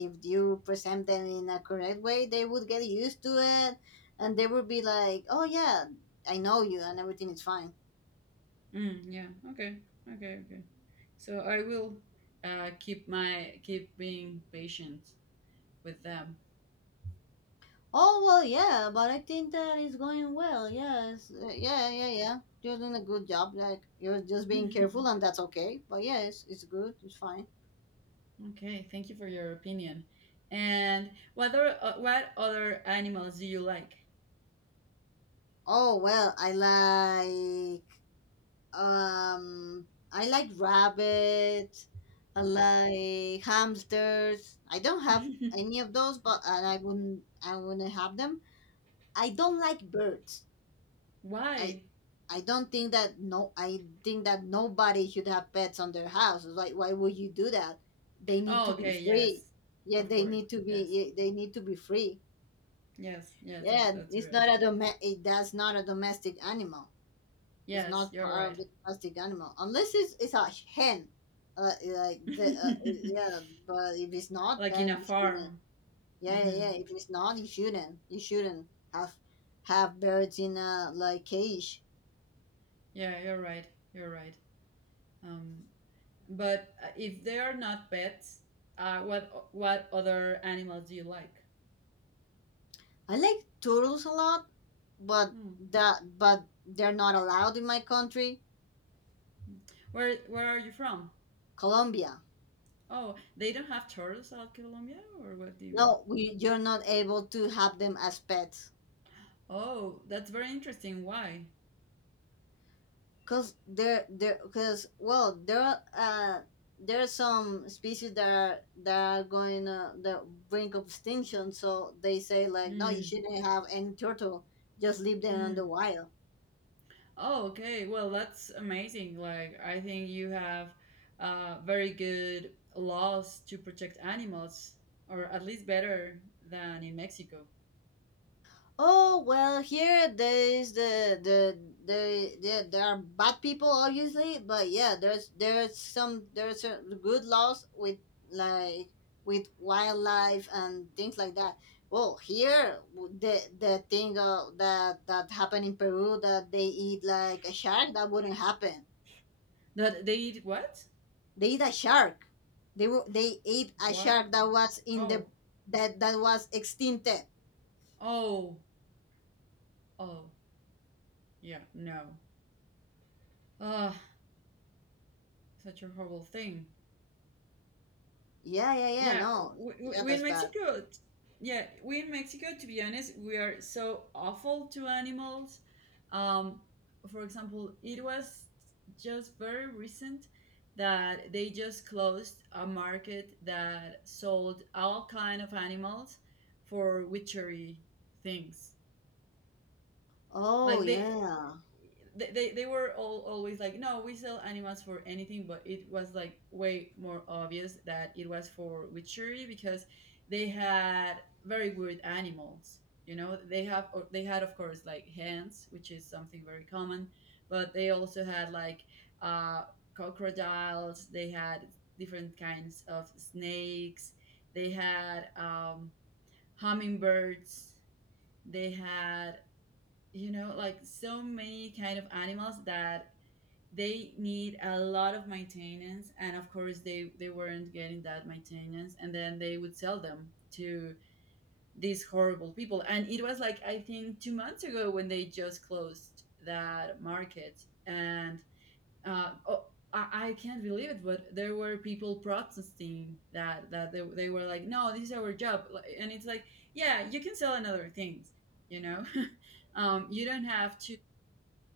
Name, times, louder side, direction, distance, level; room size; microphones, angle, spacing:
voice 1, 0.0-3.8 4.2-6.0 6.2-7.7 17.9-26.9 27.2-27.4 35.7-37.8 38.7-39.8 40.1-41.7 42.4-44.4 44.7-45.2 45.5-48.4 49.1-50.4 51.6-51.7 52.3-57.7 58.2-59.4 59.9-62.2 63.6-66.9 67.9-68.5 68.9-71.1 71.6-75.4 76.2-78.6 78.9-79.1 79.7-81.8 93.1-94.4 95.0-95.3 95.6-98.4 101.6-102.2 105.7-108.6 113.3-116.4 116.8-124.4 124.8-126.1 138.8-148.0 148.3-148.8 149.3-151.5 151.9-158.8 161.4-162.1 162.8-165.2 165.7-167.2 178.5-179.5 179.9-180.5 200.3-201.6, left 4 dB, 85° left, 0.4 m, -30 dB
voice 2, 8.7-9.8 10.1-10.7 11.2-12.0 12.4-15.0 15.8-16.4 24.5-25.0 28.4-30.0 30.5-34.0 45.1-45.5 51.2-51.9 58.3-59.3 60.0-60.4 60.7-60.9 63.0-64.4 67.7-68.6 72.3-73.5 74.6-75.6 76.3-76.7 82.9-84.4 85.2-85.7 86.3-88.2 88.8-91.3 95.3-95.6 99.4-101.1 102.9-105.9 109.1-111.5 122.7-123.1 125.3-125.7 126.9-134.7 135.1-137.5 157.2-157.4 157.7-157.8 159.8-160.8 163.9-164.2 164.9-165.2 168.0-168.6 170.0-170.4 171.4-172.2 173.6-174.1 175.6-176.7 179.0-180.9 181.4-185.6 186.1-186.6 187.0-188.4 189.0-190.2 190.8-196.2 196.7-197.8 198.2-198.5 200.6-201.5 201.8-212.8 213.1-221.7 222.0-223.9 224.5-225.9 226.6-227.7 228.4-229.4 230.1-233.1 233.7-241.0 241.7-246.1 246.4-247.5 247.9-248.4 249.0-258.2 258.7-261.0, right 4 dB, 35° right, 0.5 m, -36 dB
3.0 x 2.1 x 2.6 m
head